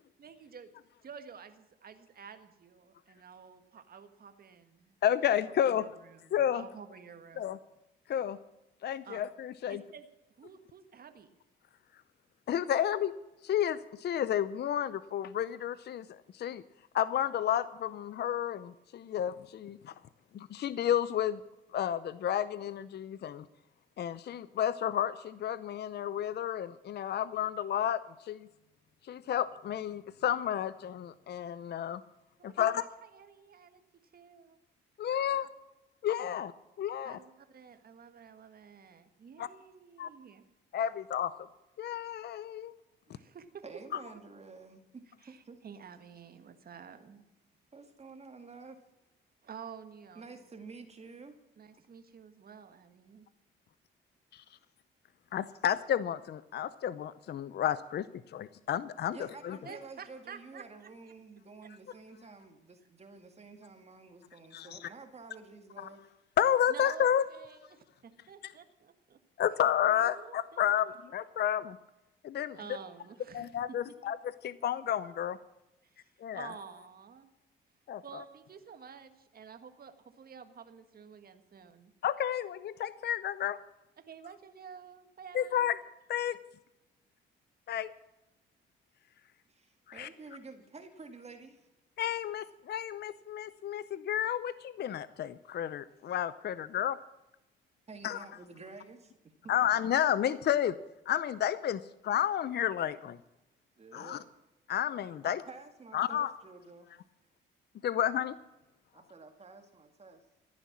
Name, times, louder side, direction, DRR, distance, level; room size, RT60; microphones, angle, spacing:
voice 1, 0.2-0.7 1.0-5.0 5.7-6.2 6.5-7.6 9.0-9.2 9.7-10.1 10.4-11.4 32.4-33.8 34.1-34.6 37.0-40.5 43.1-43.6 45.2-47.2 49.4-50.3 51.6-53.3 59.6-60.9 66.7-69.2 69.9-70.9 72.5-73.5 75.8-77.3 78.0-81.9 84.0-85.7, right 7 dB, 50° right, 8 dB, 1.8 m, -50 dB
voice 2, 5.0-5.9 6.3-6.6 7.4-7.6 8.1-8.4 8.8-9.8 12.5-13.1 13.4-16.6 16.9-19.9 20.3-21.4 21.7-23.4 24.0-28.5 29.0-32.0 32.4-32.8 35.0-35.5 36.0-36.5 36.8-37.2 39.4-39.5 40.0-40.1 40.7-41.3 41.8-42.7 43.9-44.0 54.3-54.4 55.3-59.2 59.4-59.6 64.5-64.9 65.8-65.9 66.4-67.2 68.4-68.5 69.4-71.8 72.2-72.6 73.3-75.4 76.2-76.5 77.9-78.2 82.0-83.6 85.3-85.8 86.1-86.4 87.7-87.9 89.9-90.1 92.0-97.0 98.0-98.2 99.5-100.7 101.1-103.2 103.9-104.2 104.7-105.4 105.9-106.3 107.8-108.4, left 10 dB, 55° left, 15 dB, 0.6 m, -31 dB
voice 3, 43.6-45.6 47.7-48.8 50.2-51.4 59.1-66.1 89.5-91.7 97.9-99.6 103.8-104.3 105.2-106.9 108.9-110.2, right 4 dB, 30° right, 5 dB, 1.9 m, -50 dB
14.5 x 10.5 x 7.4 m, 0.95 s
cardioid pair, 90°, 20 cm